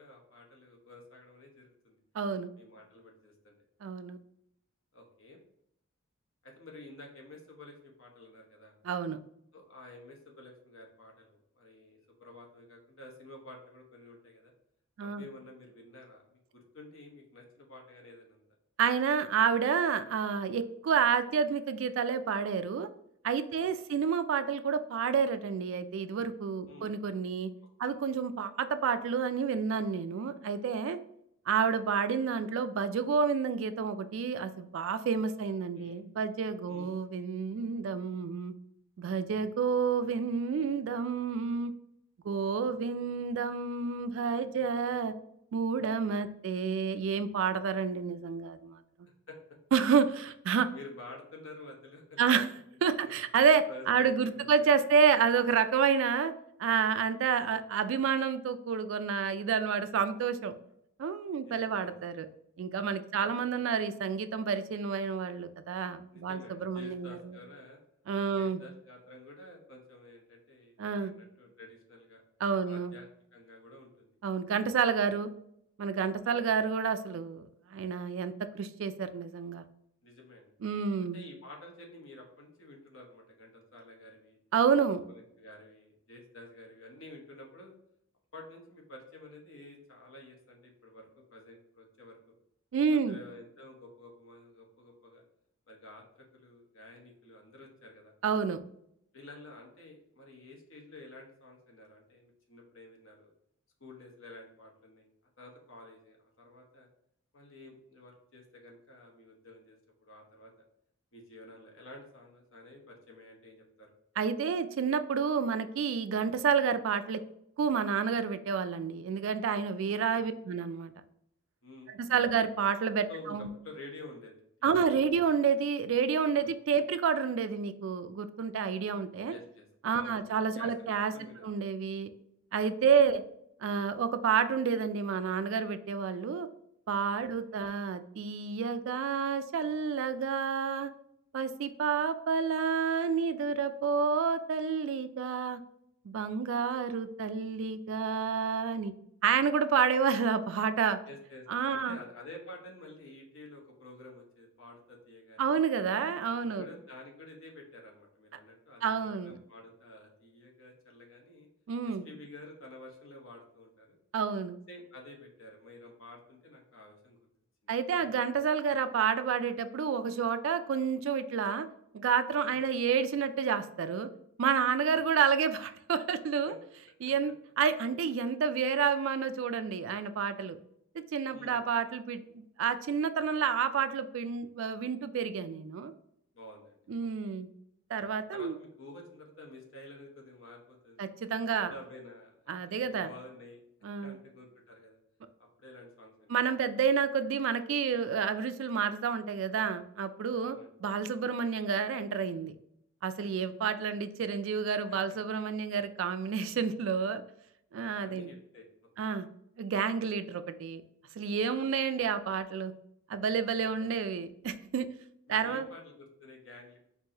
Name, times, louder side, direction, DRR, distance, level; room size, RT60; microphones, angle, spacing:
voice 1, 0.0-2.0 2.5-3.5 4.9-5.4 6.4-8.7 9.5-14.5 15.0-18.4 23.6-24.1 26.6-26.9 27.8-27.9 35.3-35.5 35.8-36.0 36.7-37.0 49.3-49.4 50.7-52.4 53.7-54.7 61.4-61.9 63.1-63.7 66.1-67.8 68.3-72.2 72.6-73.1 73.3-74.1 76.2-76.3 80.0-80.5 81.1-84.4 85.1-87.7 88.3-92.2 92.9-95.2 95.7-98.1 99.1-103.3 103.8-105.1 105.4-106.9 107.3-110.5 111.1-113.9 119.8-120.3 121.6-122.2 123.1-125.2 126.4-126.8 129.3-129.7 129.9-130.3 130.5-130.7 131.1-131.5 132.9-133.1 137.2-137.6 151.1-155.6 156.4-161.5 161.8-164.0 164.7-167.2 167.6-167.7 168.0-168.1 172.4-172.7 174.9-175.2 176.5-176.6 181.3-181.6 186.3-187.4 188.3-191.0 191.7-193.6 194.0-195.0 195.4-196.4 200.4-200.7 203.4-203.9 204.9-205.2 207.8-208.7 211.4-211.5 213.6-213.9 215.3-216.8, left 2 dB, 65° left, 1 dB, 1.0 m, -51 dB
voice 2, 2.2-2.5 3.8-4.2 8.8-9.2 15.0-15.2 18.8-22.9 23.2-27.5 27.8-31.0 31.5-38.5 39.0-41.7 42.2-45.1 45.5-48.8 49.7-50.7 52.2-52.5 52.8-56.3 56.6-60.5 61.0-62.3 62.6-67.4 68.1-68.6 70.8-71.1 72.4-72.9 74.2-75.3 75.8-79.6 80.6-81.2 84.5-85.0 92.7-93.2 98.2-98.6 114.2-117.2 117.6-120.9 121.9-123.5 124.6-129.4 129.8-131.1 131.4-132.1 132.5-133.2 133.6-136.5 136.9-140.9 141.3-145.6 146.0-148.9 149.2-151.0 151.5-152.0 155.4-156.7 158.8-159.4 161.7-162.1 164.1-164.6 167.7-171.7 171.9-174.1 174.4-176.5 177.0-180.6 181.1-185.9 186.9-187.5 187.9-188.5 191.0-191.7 192.5-193.1 193.8-194.2 196.3-200.6 200.8-202.5 203.0-207.2 207.7-208.3 209.0-209.3 209.6-210.8 211.2-212.7 213.1-214.9 215.3-215.7, right 6 dB, 65° right, 11 dB, 0.3 m, -29 dB
4.6 x 2.7 x 2.8 m, 0.74 s
head